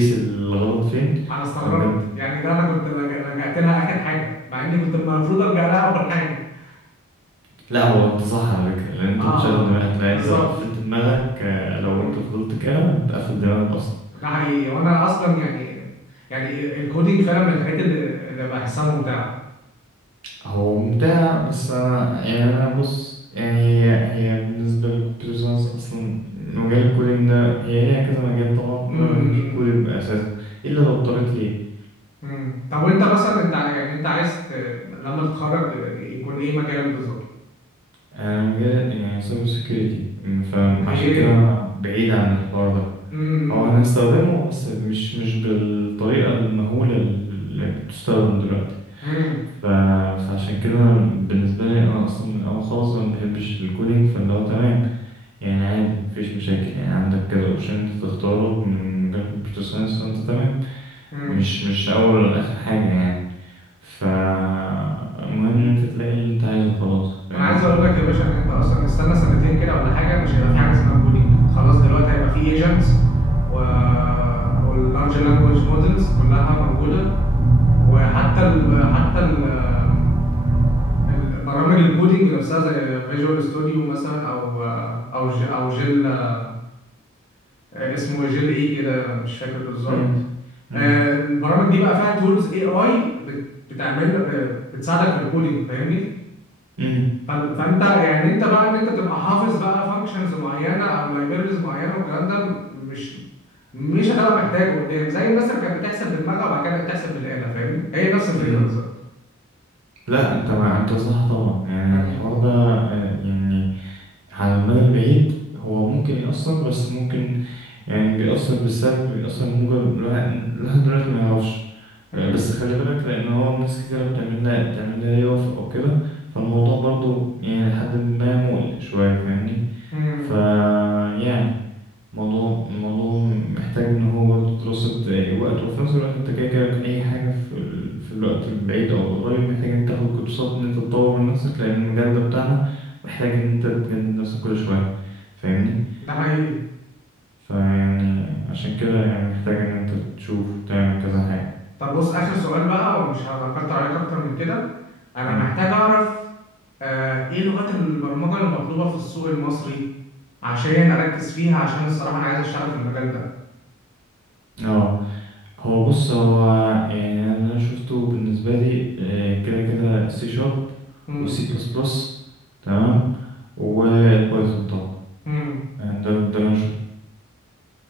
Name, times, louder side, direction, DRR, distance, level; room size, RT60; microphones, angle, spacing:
voice 1, 0.0-1.3 1.6-2.0 7.7-13.9 20.4-31.5 38.1-42.8 43.5-48.6 48.9-49.1 49.6-54.8 55.4-61.0 61.2-63.2 63.8-64.9 65.2-67.6 76.8-77.0 89.9-90.1 90.7-90.9 96.8-97.1 108.4-108.6 110.1-114.0 114.3-115.2 115.5-121.6 122.1-129.9 130.3-131.5 132.1-144.8 145.4-145.7 147.5-151.4 155.2-155.5 164.6-165.3 165.6-170.5 171.2-172.1 172.6-173.0 173.6-174.9 175.8-176.7, right 1 dB, 80° right, -2 dB, 1.3 m, -20 dB
voice 2, 1.3-1.8 2.1-6.4 9.2-9.8 10.1-10.4 12.0-12.2 14.1-15.9 16.3-19.3 28.9-29.7 32.2-37.2 40.9-41.4 43.1-43.9 49.0-49.4 61.1-61.4 65.5-65.6 67.3-72.9 73.5-77.0 77.8-80.2 81.1-86.6 87.7-90.0 90.7-93.4 93.7-96.1 97.3-103.2 103.7-108.8 111.9-112.2 122.1-122.4 129.9-130.3 146.0-146.6 151.8-154.6 155.1-156.1 156.8-159.8 160.4-163.2 171.1-171.4 175.2-175.6, left 1 dB, 35° left, -5 dB, 1.5 m, -21 dB
sound 1, 67.6-81.3, right 1 dB, 20° right, 0.4 m, -17 dB
4.1 x 4.1 x 2.9 m, 0.83 s
head